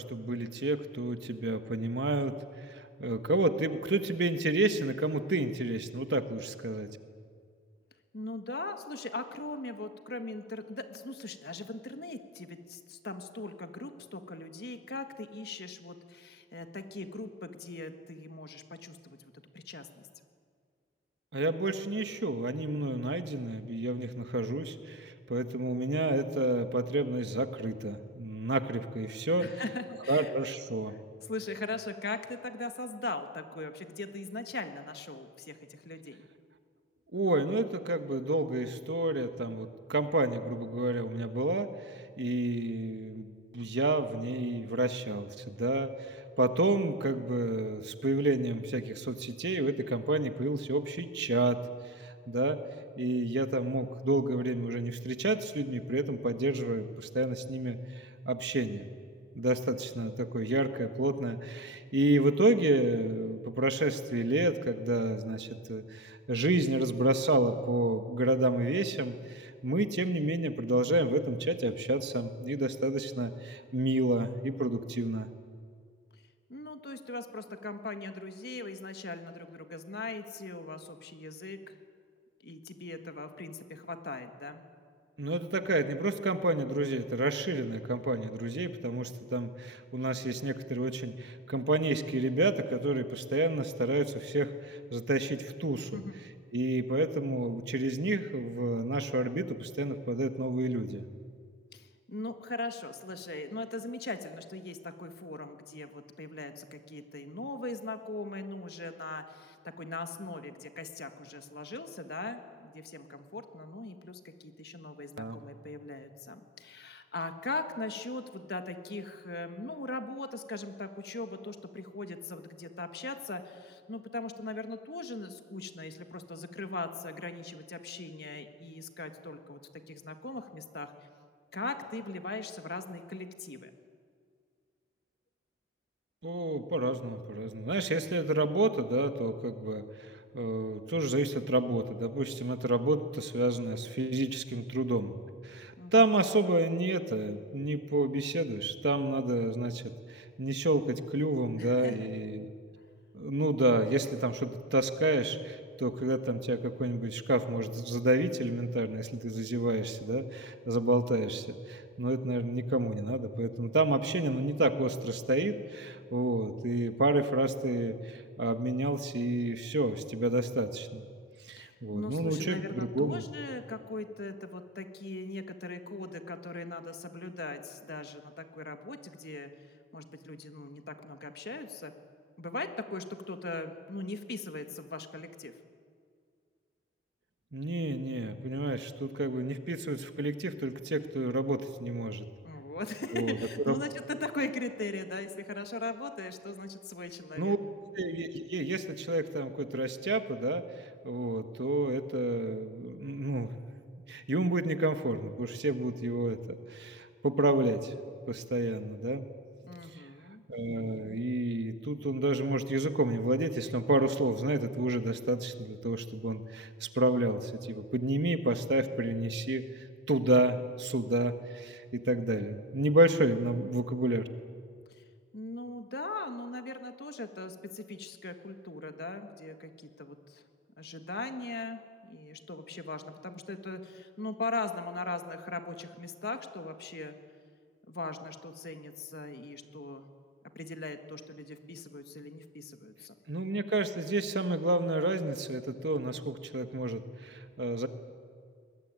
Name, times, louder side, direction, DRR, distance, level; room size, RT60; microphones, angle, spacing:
voice 1, 0.0-2.3 2.7-6.9 21.3-29.4 30.1-30.9 37.1-41.7 42.2-51.6 52.0-52.6 53.0-58.8 59.3-75.3 85.2-96.0 96.5-101.0 115.2-115.4 136.2-139.8 140.3-145.1 145.4-149.8 150.1-152.5 153.1-171.1 171.5-173.2 187.5-192.3 193.1-193.4 193.7-193.8 197.4-197.6 197.9-200.6 201.0-203.5 204.1-207.9 208.3-209.2 210.5-219.6 220.1-224.3 243.3-247.9, right 2 dB, 80° right, 9 dB, 1.4 m, -30 dB
voice 2, 8.1-19.2 19.5-20.1 29.4-30.3 30.9-36.2 76.5-81.6 82.4-84.6 95.8-96.2 101.7-130.9 131.5-133.7 145.8-146.1 151.6-152.1 171.6-179.5 179.9-181.9 182.4-185.5 192.4-197.6 209.6-210.4 225.0-225.1 225.3-229.7 230.0-230.4 230.8-237.2 237.9-240.0 240.5-243.1, left 2 dB, 65° left, 8 dB, 1.5 m, -40 dB
22.5 x 21.0 x 8.9 m, 2.1 s
head